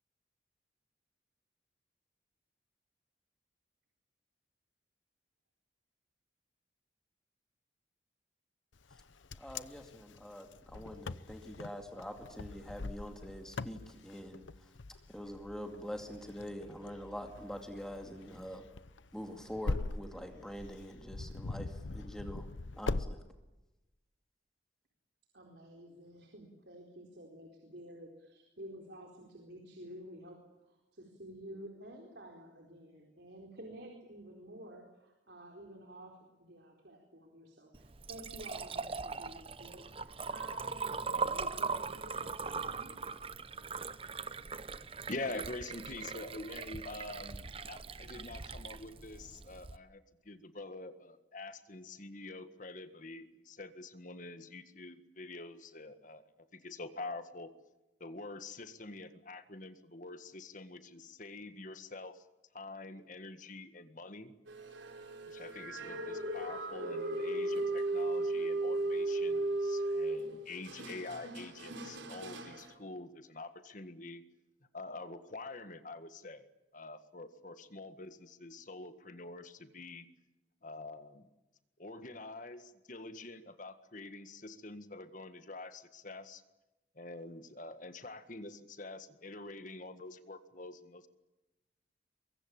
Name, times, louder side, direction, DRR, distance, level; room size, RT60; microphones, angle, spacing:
Wind, 8.9-23.1, left 3 dB, 90° left, 0.9 m, -42 dB
voice 1, 9.3-14.7 15.1-18.7 19.1-22.5 22.7-23.2, equal, 5° left, 4 dB, 2.3 m, -45 dB
voice 2, 25.3-43.0, right 1 dB, 65° right, 1 dB, 4.2 m, -51 dB
Liquid, 37.7-49.8, right 5 dB, 30° right, 0.8 m, -40 dB
voice 3, 44.9-57.5 58.0-62.2 62.5-64.3 65.3-74.2 74.7-76.5 76.7-80.1 80.6-81.3 81.8-86.4 86.9-91.1, left 2 dB, 45° left, 10 dB, 1.7 m, -46 dB
sound 1, 64.5-72.7, right 2 dB, 90° right, 4.3 m, -36 dB
23.5 x 23.5 x 8.8 m, 1.0 s
head